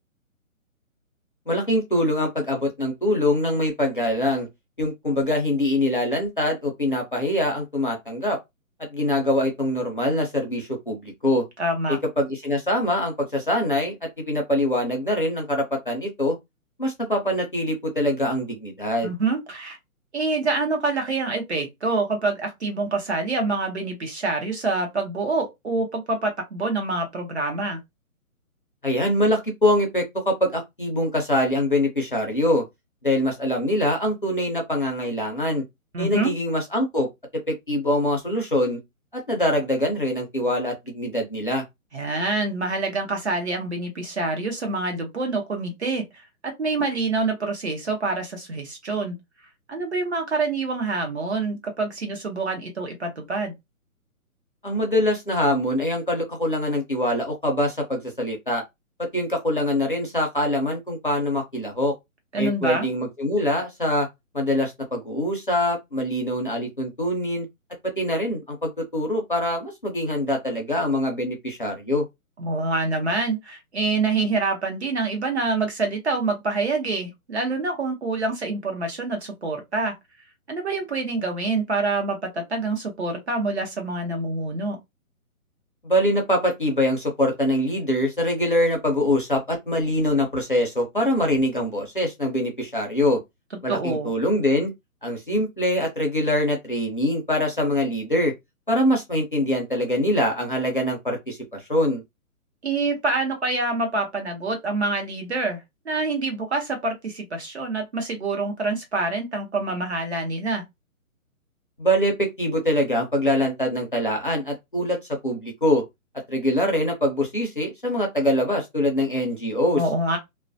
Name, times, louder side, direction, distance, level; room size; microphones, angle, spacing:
voice 1, 1.5-4.5 4.8-8.4 8.9-11.4 12.2-16.4 16.8-19.1 28.8-32.6 33.0-35.6 36.0-37.1 37.5-38.8 39.1-41.7 54.6-58.6 59.0-61.9 62.4-64.1 64.3-67.5 68.0-72.0 85.8-93.2 93.6-94.7 95.0-98.3 98.7-102.0 111.8-115.8 116.3-119.8, left 1 dB, 40° left, 0.5 m, -24 dB
voice 2, 11.6-12.0 19.0-19.8 20.1-27.8 35.9-36.3 41.9-46.0 46.4-49.2 49.7-53.5 62.3-62.9 72.4-79.9 80.5-84.8 93.5-94.1 102.6-110.6 119.7-120.2, right 3 dB, 50° right, 0.9 m, -26 dB
2.3 x 2.1 x 2.5 m
hypercardioid pair, 180°, 43 cm